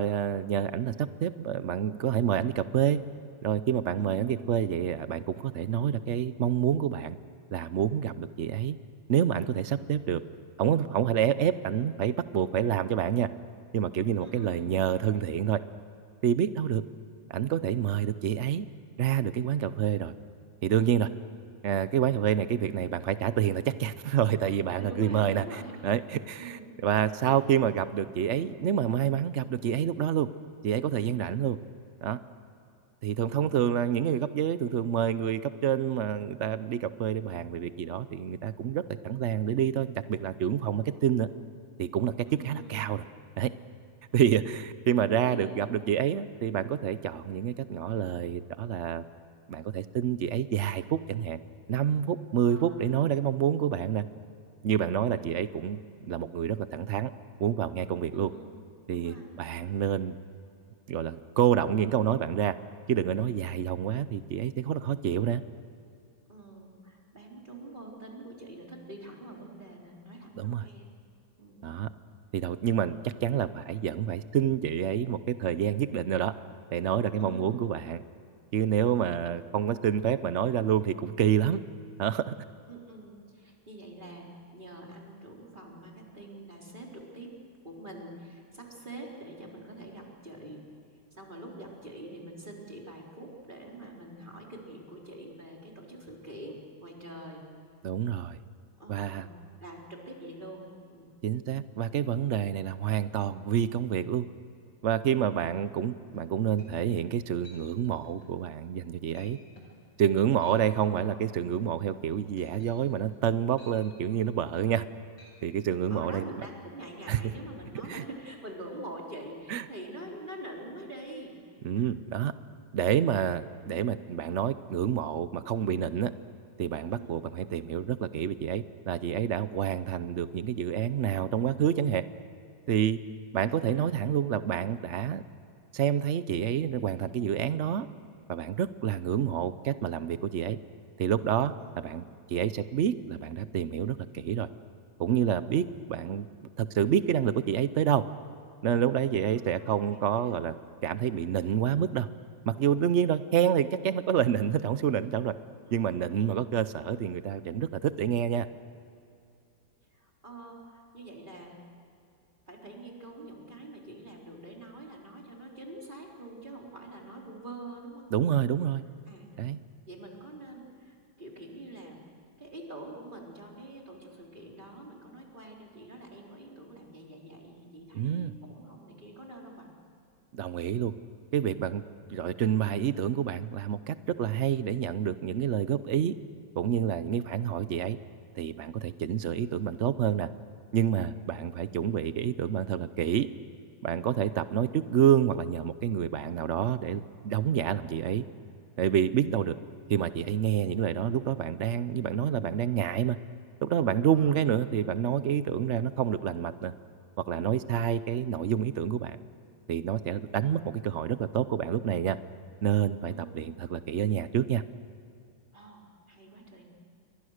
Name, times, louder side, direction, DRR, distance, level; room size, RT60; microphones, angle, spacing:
voice 1, 0.0-3.0 3.4-7.2 7.5-8.8 9.1-10.2 10.6-13.3 13.7-15.6 16.2-16.8 17.3-18.7 19.0-20.1 20.6-21.1 21.6-25.4 25.8-30.3 30.6-31.6 32.0-32.2 33.0-41.3 41.8-43.0 43.4-43.5 44.1-49.0 49.5-51.4 51.7-54.1 54.6-57.1 57.4-58.3 58.9-60.2 60.9-62.5 62.9-65.4 70.4-70.6 71.6-71.9 72.3-76.3 76.7-78.0 78.5-81.6 82.0-82.3 97.8-98.4 98.9-99.2 101.2-104.3 104.8-109.4 110.0-114.9 115.4-116.3 117.1-117.2 117.9-118.0 119.5-119.6 121.6-122.3 122.7-126.1 126.6-132.0 132.7-133.0 133.3-135.2 135.7-137.9 138.3-140.6 141.0-144.5 145.0-146.3 146.6-148.0 148.6-150.5 150.8-152.1 152.5-155.3 155.7-158.5 168.1-168.8 169.4-169.6 177.9-178.3 180.3-180.9 181.3-181.8 182.1-186.2 186.6-188.0 188.4-190.3 190.7-193.3 193.8-198.2 198.8-199.6 199.9-203.2 203.6-206.7 207.3-209.2 209.7-212.2 212.6-214.6, right 9 dB, 85° right, 14 dB, 0.6 m, -28 dB
voice 2, 4.0-4.6 14.2-14.8 24.7-25.9 26.4-26.8 27.2-27.4 42.3-43.0 45.2-45.5 52.5-53.1 58.1-58.6 58.9-59.4 66.3-70.9 71.4-71.7 77.2-77.7 82.7-87.3 87.6-90.7 91.1-97.4 98.8-99.3 99.6-101.1 110.7-111.3 115.9-121.9 122.6-122.7 126.9-127.3 133.5-134.1 141.6-142.2 149.4-150.4 155.6-156.3 159.9-161.5 162.5-168.1 169.1-169.4 169.9-172.0 172.4-179.7 194.5-194.9 204.1-204.5 210.4-210.7 213.1-213.6 215.5-216.6, right 2 dB, 25° right, -1 dB, 4.2 m, -45 dB
sound 1, 106.2-106.3 106.6-107.0 107.4-107.6 108.0-108.4 108.7-108.9 109.1-109.3 109.6-109.8 110.2-110.6 111.0-114.9 115.1-115.4 115.7-115.9, equal, 80° left, 6.6 m, -56 dB
29.5 x 23.5 x 6.5 m, 2.6 s
omnidirectional pair, 2.1 m